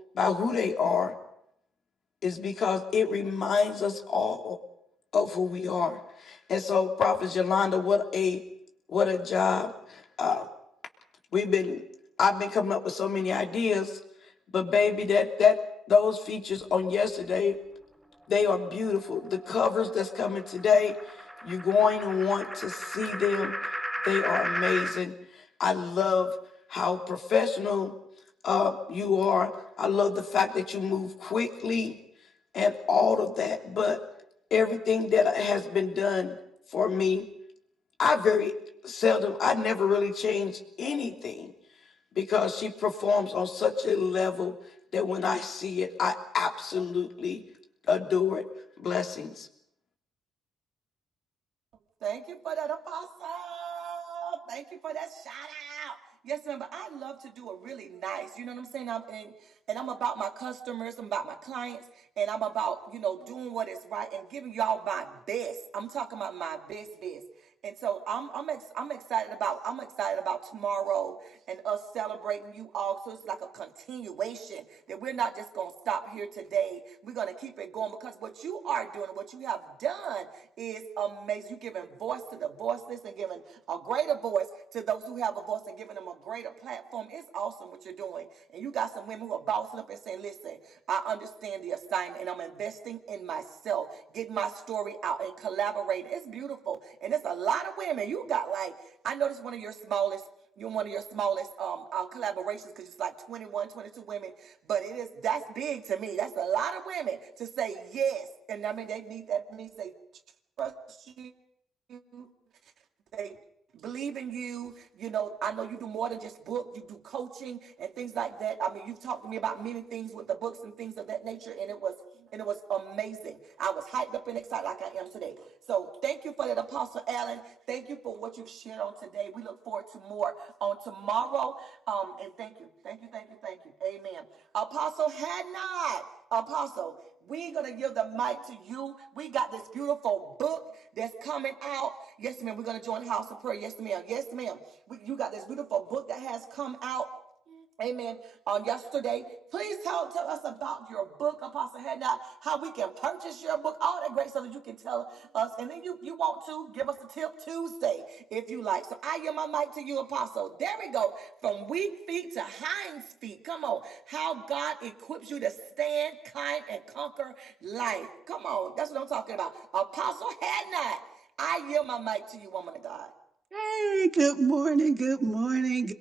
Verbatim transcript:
by who they are is because it reminds us all of who we are. And so, Prophet Yolanda, what a what a job. Uh, we've been I've been coming up with so many ideas, but baby, that that those features on yesterday, they are beautiful. The covers that's coming today, you're going to want to see them. They are amazing. I love how professional uh, you are. I love the fact that you move quickly and all of that. But everything that has been done for me, I very seldom, I never really change anything because she performs on such a level that when I see it, I absolutely adore it. Blessings. Thank you for that, Apostle. Thank you for that shout out. Yes, ma'am, but I love to do a really nice, you know what I'm saying? I'm in, and I'm about my customers, I'm about my clients, and I'm about, you know, doing what is right and giving y'all my best. I'm talking about my best best. And so I'm I'm ex I'm excited about I'm excited about tomorrow and us celebrating you all. So it's like a continuation that we're not just gonna stop here today. We're gonna keep it going because what you are doing, what you have done is amazing. You're giving voice to the voiceless and giving a greater voice to those who have a voice and giving them a greater platform. It's awesome what you're doing. And you got some women who are bossing up and saying, listen, I understand the assignment and I'm investing in myself, getting my story out and collaborating. It's beautiful. And it's a lot of women. You got like, I noticed one of your smallest, you're one of your smallest um uh, collaborations because it's like twenty-one, twenty-two women, but it is, that's big to me. That's a lot of women to say yes. And I mean, they need that, means they trust you, they believe in you. You know, I know you do more than just book, you do coaching and things like that. I mean, you've talked to me about many things with the books and things of that nature, and it was And it was amazing. I was hyped up and excited like I am today. So thank you for that, Apostle Allen. Thank you for what you've shared on today. We look forward to more on tomorrow. Um, and thank you. Thank you, thank you, thank you. Amen. Apostle Hannah. Apostle, we're going to give the mic to you. We got this beautiful book that's coming out. Yes, ma'am. We're going to join House of Prayer. Yes, ma'am. Yes, ma'am. We, you got this beautiful book that has come out. Amen. On yesterday, please tell, tell us about your book, Apostle Hannah, how we can purchase your book, all that great stuff that you can tell us. And then you, you want to give us a tip Tuesday if you like. So I give my mic to you, Apostle. There we go. From weak feet to hinds feet. Come on. How God equips you to stand, climb, and conquer life. Come on. That's what I'm talking about. Apostle Hannah, I yield my mic to you, woman of God. Hey, good morning. Good morning.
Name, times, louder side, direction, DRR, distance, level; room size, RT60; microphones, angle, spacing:
voice 1, 0.1-1.1 2.2-4.6 5.1-8.4 8.9-10.5 11.3-11.8 12.2-14.0 14.5-15.6 15.9-17.6 18.3-21.0 21.4-23.5 24.0-25.1 25.6-26.3 26.7-27.9 28.4-29.5 29.8-32.0 32.5-34.0 34.5-36.4 36.7-37.3 38.0-38.5 38.8-41.5 42.1-44.5 44.9-47.4 47.9-48.4 48.8-49.5, left 5 dB, 60° left, 3 dB, 3.2 m, -26 dB
sound 1, 18.3-25.0, equal, 5° right, 1.2 m, -35 dB
voice 2, 52.0-56.0 56.2-59.3 59.7-61.8 62.2-67.2 67.6-88.3 88.5-98.8 99.0-100.2 100.6-109.9 110.6-111.3 111.9-112.3 113.1-113.4 113.7-125.4 125.7-127.4 127.7-134.3 134.5-136.1 136.3-137.0 137.2-140.6 140.9-144.6 144.9-147.1 147.5-171.0 171.4-173.1, right 8 dB, 70° right, 4 dB, 2.4 m, -34 dB
voice 3, 173.5-175.9, right 4 dB, 35° right, 6 dB, 1.8 m, -26 dB
27.5 x 22.0 x 5.4 m, 0.74 s
cardioid pair, 90°, 0 cm